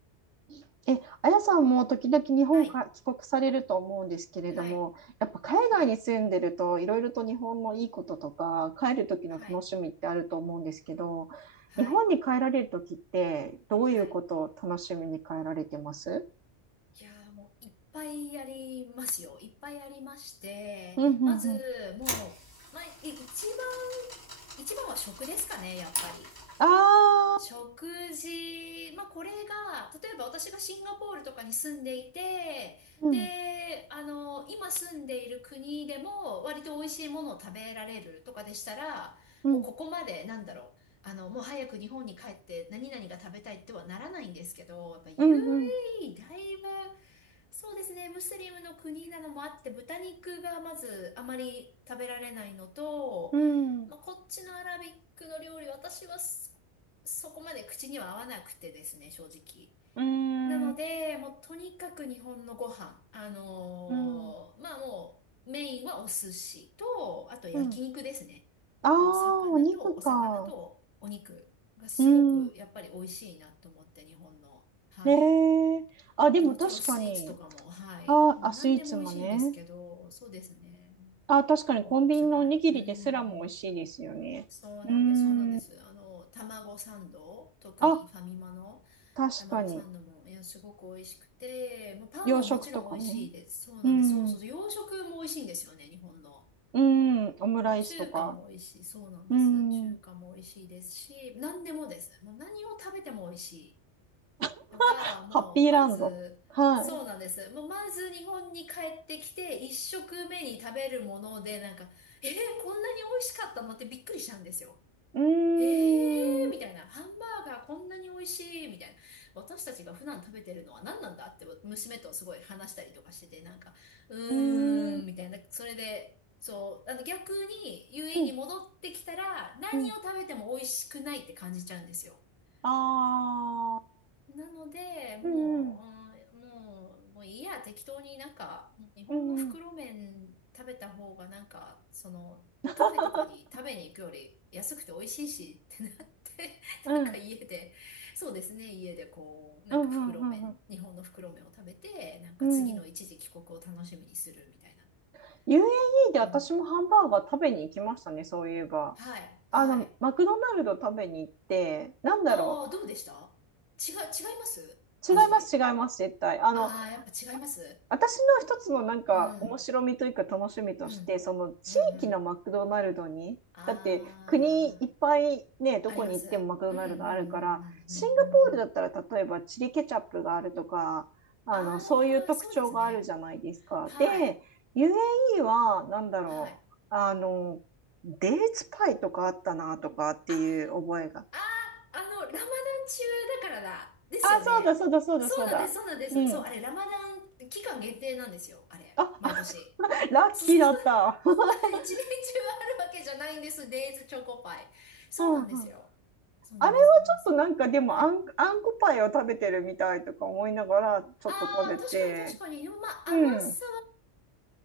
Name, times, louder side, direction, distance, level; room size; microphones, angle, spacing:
voice 1, 0.5-4.9 5.2-11.5 11.8-12.8 13.1-16.2 21.0-21.6 26.6-27.4 33.0-33.3 39.4-39.6 45.2-45.7 53.3-53.9 60.0-60.7 63.9-64.3 67.5-67.8 68.8-70.5 72.0-72.5 75.0-75.8 76.2-77.3 78.1-79.5 81.3-84.4 84.8-85.6 87.8-88.0 89.2-89.8 92.2-92.6 92.9-93.3 93.8-94.4 96.7-98.3 99.3-100.0 104.4-106.1 106.5-107.0 115.1-116.5 124.3-125.0 128.1-128.3 129.7-129.9 132.6-133.8 135.2-135.8 139.1-139.6 142.6-143.3 146.9-147.1 149.7-150.5 152.4-152.8 155.2-158.9 159.5-162.5 165.0-166.7 167.9-173.4 173.7-174.0 174.3-174.7 175.0-177.6 177.9-181.0 181.5-184.3 184.7-186.6 186.9-187.6 188.0-191.2 194.2-195.7 196.1-196.4 199.0-199.5 199.8-202.0 205.2-205.7 206.6-211.0 211.5-212.3 213.1-213.5, right 6 dB, 85° right, 1.3 m, -26 dB
voice 2, 4.5-4.9 5.8-5.9 9.4-9.6 11.7-12.0 13.9-14.2 16.9-22.4 22.7-24.2 24.6-26.3 27.4-40.7 41.0-53.4 53.9-56.4 57.0-59.7 60.5-65.2 65.5-68.4 69.0-69.2 69.4-71.5 71.8-74.6 74.9-75.3 76.4-81.2 81.8-83.6 84.5-96.5 97.6-103.7 104.7-106.4 106.8-114.8 115.6-126.2 126.4-132.2 134.3-142.5 142.8-154.9 156.2-156.4 159.0-159.9 162.3-163.3 163.8-164.8 165.1-165.4 166.5-167.8 169.1-169.6 170.8-171.2 171.7-172.2 173.5-174.8 175.9-176.4 176.7-178.6 181.5-183.1 183.6-184.3 186.3-186.6 190.3-190.7 191.3-194.7 195.2-199.7 200.4-200.9 201.4-205.9 206.5-207.2 207.9-208.1 211.3-213.8, left 5 dB, 85° left, 1.8 m, -40 dB
sound 1, 21.7-26.8, equal, 20° left, 5.3 m, -41 dB
10.5 x 10.5 x 7.0 m
omnidirectional pair, 1.2 m